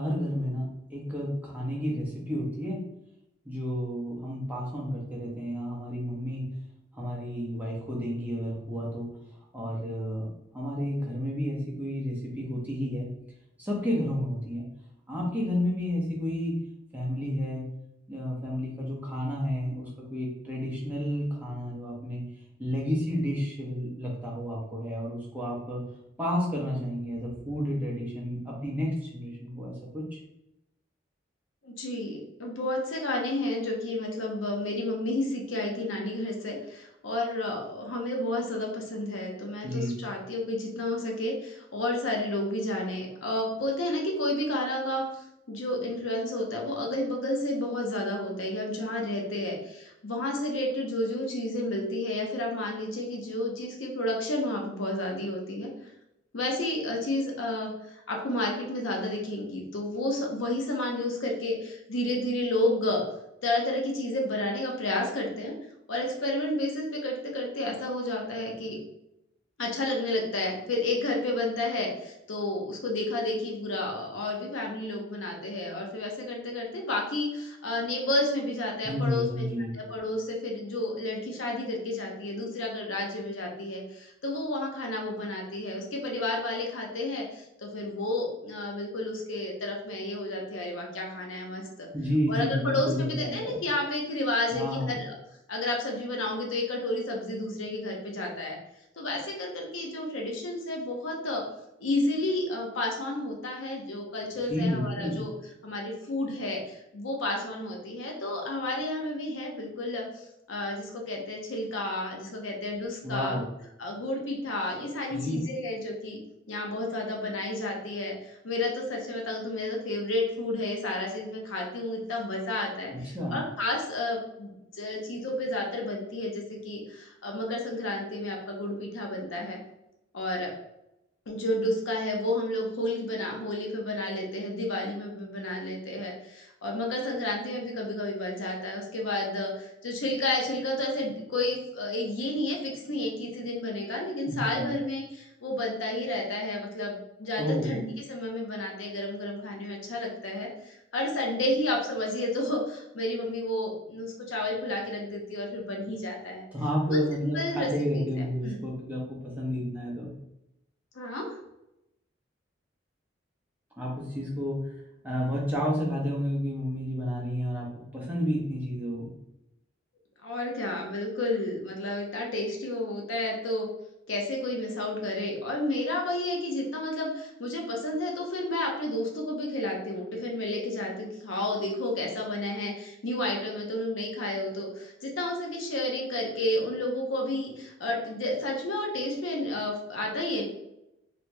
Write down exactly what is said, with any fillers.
हर घर में ना एक खाने की रेसिपी होती है जो हम पास ऑन करते रहते हैं या हमारी मम्मी हमारी वाइफ को देंगी अगर हुआ तो। और अ, हमारे घर में भी ऐसी कोई रेसिपी होती ही है, सबके घरों में होती है। आपके घर में भी ऐसी कोई फैमिली है, अ, फैमिली का जो खाना है उसका कोई एक ट्रेडिशनल खाना जो आपने लेगेसी डिश लगता हो आपको है और उसको आप पास करना चाहेंगे एज़ अ फूड ट्रेडिशन अपनी नेक्स्ट जनरेशन को, ऐसा कुछ? जी, बहुत से गाने हैं जो कि मतलब अ, मेरी मम्मी ही सीख के आई थी नानी घर से और अ, हमें बहुत ज़्यादा पसंद है, तो मैं तो जी, चाहती हूँ कि जितना हो सके और सारे लोग भी जानें। अ, बोलते हैं ना कि कोई भी गाना का जो इन्फ्लुएंस होता है वो अगल-बगल से बहुत ज़्यादा होता है कि हम जहाँ रहते हैं, वहाँ से रिलेटेड जो-जो चीज़ें मिलती है या फिर आप मान लीजिए कि जो चीज़ की प्रोडक्शन वहाँ पे बहुत ज़्यादा होती है, वैसी अ, चीज़ अ, आपको मार्केट में ज़्यादा दिखेंगी, तो वो स वही सामान यूज़ करके धीरे-धीरे लोग तरह-तरह की चीज़ें बनाने का प्रयास करते हैं और एक्सपेरिमेंट बेसिस पे करते-करते ऐसा हो जाता है कि अच्छा लगने लगता है। फिर एक घर पे बनता है, तो उसको देखा-देखी पूरा और भी फैमिली लोग बनाते हैं और फिर वैसे करते-करते बाकी अ, नेबर्स में भी जाता है, हाँ जी, पड़ोस हाँ में जी। जाता है, पड़ोस से फिर जो लड़की शादी करके जाती है, दूसरे अगर राज्य में जाती है, तो वो वहाँ खाना वो बनाती है। उसके परिवार वाले खाते हैं, तो फिर वो अ, बिल्कुल उसके तरफ में ये हो जाती है, "अरे वाह! क्या खाना है, मस्त।" जी, और जी, अगर पड़ोस में बिल्कुल भी देते हैं ना कि यहाँ पे एक रिवाज है कि हाँ, हर अगर आप सब्ज़ी बनाओगे, तो एक कटोरी सब्ज़ी दूसरे के घर पे जाता है। तो वैसे कर कर के जो ट्रेडिशंस है बहुत इजीली पास ऑन होता है, जो कल्चर्स जी, है हमारा, बिल्कुल। जो हमारी फूड है वो पास ऑन होती है। तो हमारे यहाँ में भी है बिल्कुल, अ, जिसको कहते हैं छिलका, जिसको कहते हैं डुस्का, वॉव! अ, गुड़ पीठा, ये सारी जी, चीजें हैं जो कि यहाँ बहुत ज्यादा बनाई जाती है। मेरा तो सच में बताऊँ तो मेरा तो फेवरेट फूड है, ये सारा चीज मैं खाती हूँ, इतना मजा आता है। अच्छा, और खास अ, च- चीजों पे ज्यादातर बनती है, जैसे कि अ, मकर संक्रांति में आपका गुड़ पीठा बनता है और जो डुस्का है वो हम लोग होली बना होली पे बना लेते हैं, दिवाली में भी बना लेते हैं और मकर संक्रांति में भी कभी-कभी बन जाता है। उसके बाद अ, जो छिलका है, छिलका तो ऐसे ड कोई अ, ये नहीं है, फिक्स नहीं है कि इसी दिन बनेगा, लेकिन साल अच्छा। भर में वो बनता ही रहता है। मतलब ज़्यादातर ओह! ठंडी के समय में बनाते हैं, गरम-गरम खाने में अच्छा लगता है। हर संडे ही आप समझिए तो मेरी मम्मी वो उसको चावल फुला के रख देती है और फिर बन ही जाता है। तो आप बहुत मतलब सिंपल खाते भी रहते रेसिपीज़ है। होंगे हुँ। उसको क्योंकि आपको पसंद ही इतना है तो। हाँ। आप उस चीज़ को अ, बहुत चाव से खाते होंगे क्योंकि मम्मी जी बना रही हैं और आपको पसंद भी इतनी चीज़ है वो। और क्या, बिल्कुल, मतलब इतना टेस्टी वो होता है तो कैसे कोई मिस आउट करे। और मेरा वही है कि जितना मतलब मुझे पसंद है तो फिर मैं अपने दोस्तों को भी खिलाती हूँ, टिफ़िन में लेके जाती हूँ कि खाओ, देखो कैसा बना है, न्यू आइटम है, तुम लोग नहीं खाए हो तो। जितना हो सके शेयरिंग करके उन लोगों को भी अ, ज सच में और टेस्ट में अ, आता ही है।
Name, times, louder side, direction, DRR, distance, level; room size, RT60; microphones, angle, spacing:
voice 1, 0.0-2.8 3.4-6.4 6.9-9.1 9.5-10.3 10.5-13.1 13.6-14.6 15.1-16.6 16.9-17.6 18.1-22.2 22.6-25.8 26.2-30.2 39.6-40.0 78.8-79.7 91.9-93.6 94.5-95.0 104.5-105.2 113.0-113.5 115.1-115.4 123.1-123.4 144.3-144.7 147.4-147.8 156.5-160.1 163.8-164.6 165.0-167.7 167.9-169.1, equal, 10° right, -4 dB, 0.9 m, -31 dB
voice 2, 31.6-55.7 56.3-57.7 58.1-63.0 63.4-65.5 65.9-68.8 69.6-79.4 79.7-91.9 92.3-95.2 95.5-98.6 99.0-101.4 101.8-105.3 105.6-113.4 113.8-116.2 116.5-129.6 130.1-130.5 131.3-156.4 156.9-157.0 157.3-158.1 158.4-158.6 160.9-161.4 170.2-173.7 174.1-190.4, left 1 dB, 85° left, 0 dB, 0.8 m, -31 dB
4.4 x 2.9 x 2.2 m, 0.86 s
head